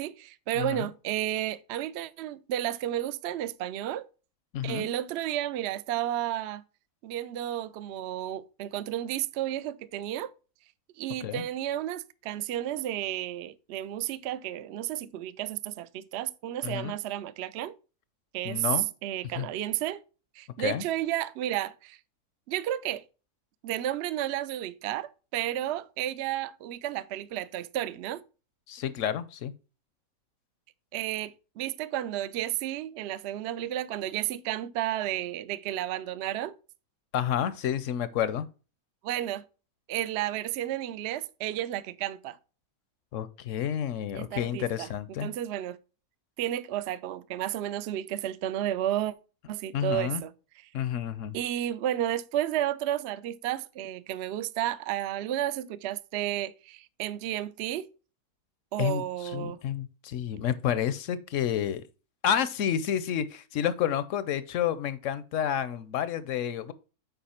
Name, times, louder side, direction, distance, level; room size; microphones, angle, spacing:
voice 1, 0.0-4.1 4.6-6.6 7.0-10.3 11.0-17.8 18.3-20.0 20.4-22.0 22.5-23.0 23.6-28.2 30.9-36.6 39.0-39.4 39.9-42.4 44.1-44.9 45.2-45.8 46.4-49.1 49.5-50.3 51.3-57.9 58.7-59.6, right 12 dB, 75° right, 0.6 m, -32 dB
voice 2, 0.5-0.9 4.5-4.9 11.2-11.4 16.6-16.9 18.4-18.9 19.3-19.5 20.6-20.8 28.7-29.5 37.1-38.5 43.1-45.3 49.7-50.2 50.7-51.3 58.8-61.8 62.2-66.7, left 9 dB, 65° left, 0.8 m, -30 dB
8.1 x 5.0 x 4.2 m
omnidirectional pair, 1.6 m